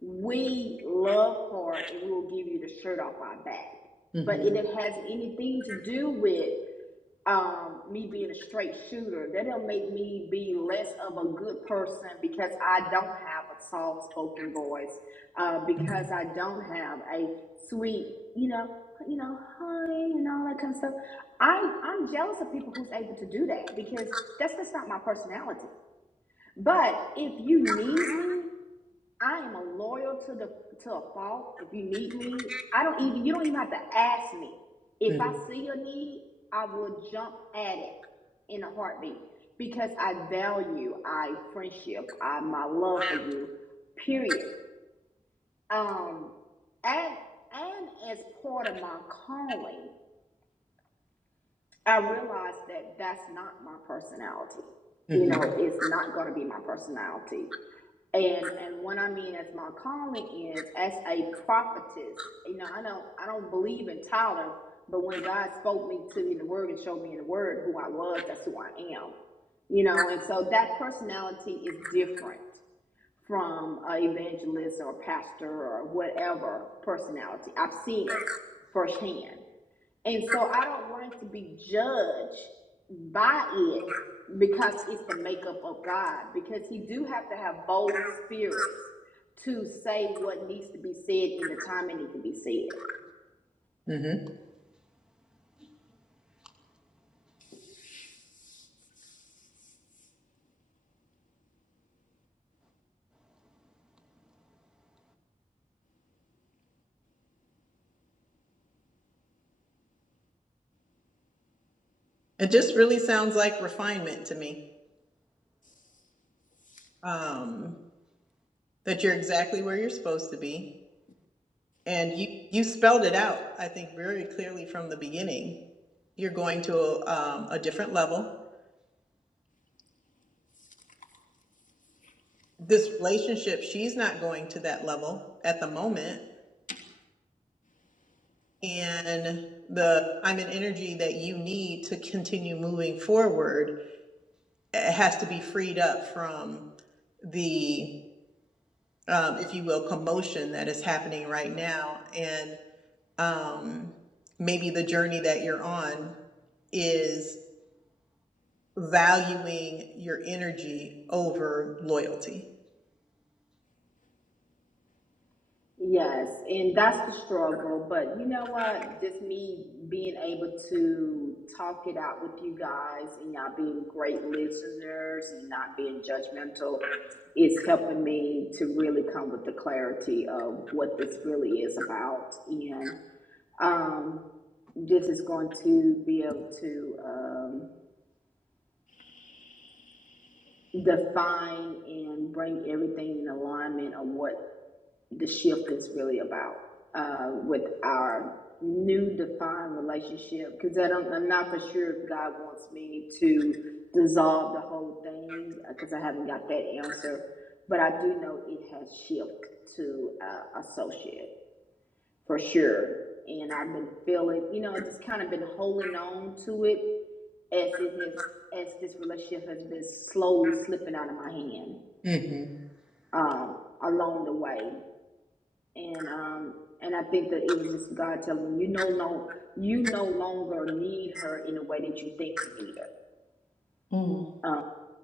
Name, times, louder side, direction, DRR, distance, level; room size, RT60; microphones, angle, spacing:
voice 1, 0.0-3.7 4.2-6.5 7.3-13.4 13.7-14.9 15.1-17.3 17.7-18.1 18.3-18.7 19.0-24.1 24.4-25.7 26.4-28.5 29.2-30.5 30.8-34.5 35.0-36.2 36.5-37.9 38.5-39.2 39.6-43.5 44.0-44.4 45.7-46.3 46.8-47.2 47.5-48.2 48.4-49.9 51.9-54.5 55.1-57.5 58.1-61.6 62.0-62.1 62.4-64.5 64.9-69.1 69.7-72.4 73.3-78.2 78.7-79.4 80.0-82.5 82.9-83.8 84.3-88.0 88.3-88.7 89.4-92.7 165.8-176.8 177.3-182.9 183.6-184.2 184.8-187.6 190.7-194.4 195.1-196.5 196.9-198.3 198.6-203.5 203.9-207.2 207.7-209.3 209.7-211.3 212.3-213.0 213.2-216.8 217.5-218.1 218.5-221.8 223.1-223.5 223.8-224.8 225.7-226.5 226.8-229.2 229.6-232.9 234.4-234.6, left 1 dB, 15° left, 2 dB, 3.1 m, -30 dB
voice 2, 4.1-4.5 5.7-5.8 14.4-14.5 15.8-15.9 24.1-24.2 27.6-28.3 32.5-32.6 35.1-35.2 43.0-43.2 55.1-55.4 55.8-55.9 60.5-60.6 62.2-62.3 65.1-65.2 69.9-70.0 71.8-71.9 78.1-78.4 80.3-80.4 83.9-84.0 87.9-88.1 88.5-88.7 93.9-94.2 112.4-114.5 117.0-117.7 118.9-120.7 121.9-125.5 126.2-128.3 132.6-136.2 138.6-139.4 139.7-143.7 144.7-146.6 147.2-147.9 149.1-152.6 153.2-153.9 154.4-156.1 156.7-157.3 158.8-162.4 168.6-168.7 176.8-177.0 182.8-182.9 205.3-205.4 213.5-213.6 214.8-214.9 215.8-215.9 218.2-218.3 220.4-220.5 222.0-222.5 226.0-226.1 231.1-231.2 232.4-232.5, equal, 5° right, 4 dB, 2.5 m, -29 dB
voice 3, 97.7-98.1 98.5-98.7 136.7-136.8 189.0-190.0 233.9-234.3, left 2 dB, 70° left, 3 dB, 3.1 m, -36 dB
23.0 x 16.0 x 8.9 m, 1.1 s
wide cardioid pair, 50°, 14 cm